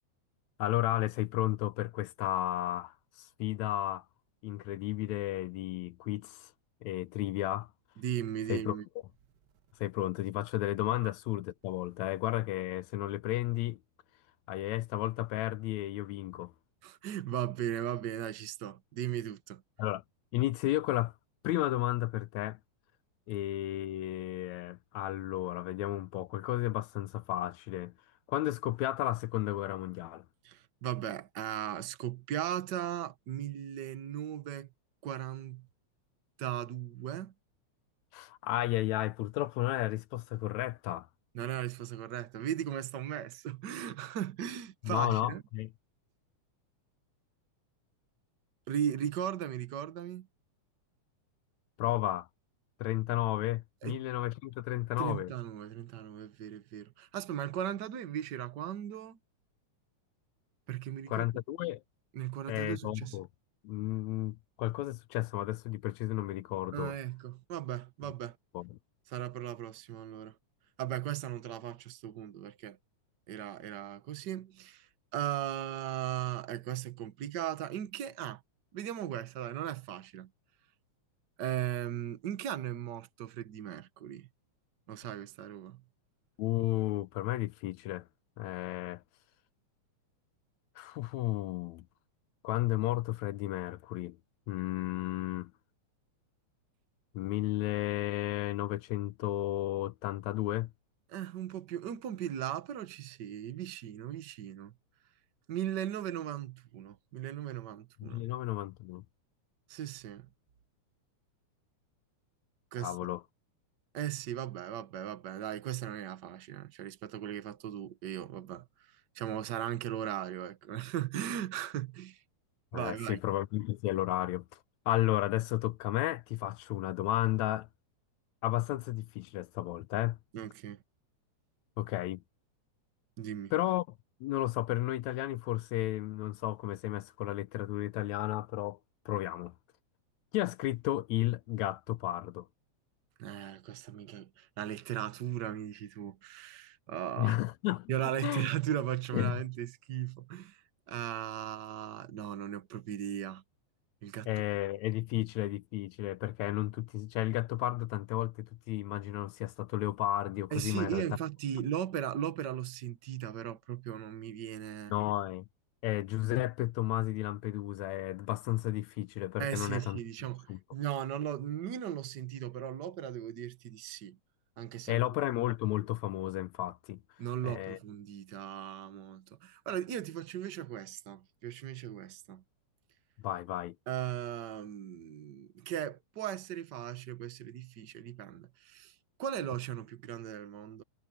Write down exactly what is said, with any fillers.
Allora, Ale, sei pronto per questa sfida incredibile di quiz e trivia? Dimmi, Sei dimmi. pronto? Sei pronto? Ti faccio delle domande assurde stavolta, eh. Guarda che se non le prendi, ai ai ai, stavolta perdi e io vinco. Va bene, va bene, dai, ci sto. Dimmi tutto. Allora, inizio io con la prima domanda per te. E allora, vediamo un po', qualcosa di abbastanza facile. Quando è scoppiata la seconda guerra mondiale? Vabbè, eh, scoppiata millenovecentoquarantadue. Ai ai ai, purtroppo non è la risposta corretta. Non è la risposta corretta. Vedi come sto messo. No, Facile. no. eh. Ri- ricordami, ricordami. Prova trentanove, È millenovecentotrentanove. trentanove, trentanove, è vero, è vero. Aspetta, ma il quarantadue invece era quando? Perché mi ricordo quarantadue nel quarantadue è è successo. dopo. Mm, qualcosa è successo, ma adesso di preciso non mi Ah, ricordo. ecco. Vabbè, vabbè. Sarà per la prossima allora. Vabbè, questa non te la faccio a sto punto perché era, era così. Uh, e questa è complicata. In che... Ah, vediamo questa, dai, non è facile. Ehm, in che anno è morto Freddie Mercury? Lo sai questa roba? Uh, per me è difficile. Eh, uh, quando è morto Freddie Mercury? Mm, millenovecentottantadue? Eh, un po' più, un po' più in là, però ci sei, vicino, vicino. millenovecentonovantuno. millenovecentonovantuno. millenovecentonovantuno. Sì, sì. Questo. Cavolo. Eh sì, vabbè, vabbè, vabbè, dai, questa non era facile, cioè rispetto a quelli che hai fatto tu e io, vabbè. Diciamo, sarà anche l'orario, ecco. Eh, Vai, sì, vai. probabilmente sia l'orario. Allora, adesso tocca a me, ti faccio una domanda abbastanza difficile stavolta, eh? Ok, Ok, dimmi. però non lo so, per noi italiani forse non so come sei messo con la letteratura italiana, però proviamo. Chi ha scritto Il Gattopardo? Eh, questa mica... La letteratura, mi dici tu. Ah, io la letteratura faccio veramente schifo. Ah, no, non ne ho proprio idea. Il gatto... È, è difficile, è difficile, perché non tutti, cioè il Gattopardo tante volte tutti immaginano sia stato Leopardi o Eh così, ma sì, in io realtà infatti l'opera l'opera l'ho sentita, però proprio non mi viene... no, è, è Giuseppe Tomasi di Lampedusa, è abbastanza difficile Eh perché non sì, è sì, tanto diciamo, conosciuto. no, non l'ho- lui non l'ho sentito, però l'opera devo dirti di sì, anche se E non, l'opera è molto molto famosa, infatti. non l'ho Eh, approfondita molto. Allora, io ti faccio invece questa, ti faccio invece questa, vai, vai. Ehm, che può essere facile, può essere difficile, dipende. Qual è l'oceano più grande del mondo?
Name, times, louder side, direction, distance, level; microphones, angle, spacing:
voice 1, 0.6-4.0 4.4-6.5 6.8-7.7 8.5-8.8 9.8-13.8 14.5-16.5 19.8-20.0 20.3-21.1 21.4-22.6 23.3-27.9 28.3-30.3 38.1-41.1 44.8-45.7 51.8-52.3 52.8-55.3 61.1-61.8 62.5-63.3 63.6-66.9 68.5-68.7 86.4-88.1 88.4-89.0 90.8-91.8 92.4-94.2 94.5-95.5 97.1-100.7 108.0-109.0 112.8-113.2 122.7-124.5 124.9-127.7 128.4-130.2 131.8-132.2 133.5-133.9 134.2-138.8 139.1-139.5 140.3-142.5 147.2-147.9 148.2-148.5 149.1-149.4 154.3-161.0 164.9-165.5 165.8-170.0 170.5-170.6 174.9-177.0 177.4-177.8 183.2-183.8, left 15 dB, 75° left, 1.9 m, -33 dB
voice 2, 8.0-8.8 11.0-11.1 16.8-19.6 30.4-34.7 35.0-35.7 36.4-37.3 41.3-45.4 48.7-50.3 53.8-54.1 55.0-59.2 60.7-61.2 62.1-63.2 66.7-68.4 69.1-70.4 70.8-72.8 73.3-78.4 78.7-80.3 81.4-84.3 84.9-85.8 101.1-104.7 105.5-108.2 109.7-110.3 112.7-113.0 113.9-122.2 122.7-123.2 130.3-130.8 133.2-133.5 143.2-147.3 147.9-153.4 154.0-154.3 160.5-164.9 169.4-174.2 174.6-175.0 177.2-182.4 183.9-190.8, right 11 dB, 85° right, 0.9 m, -37 dB
omnidirectional pair, 3.4 m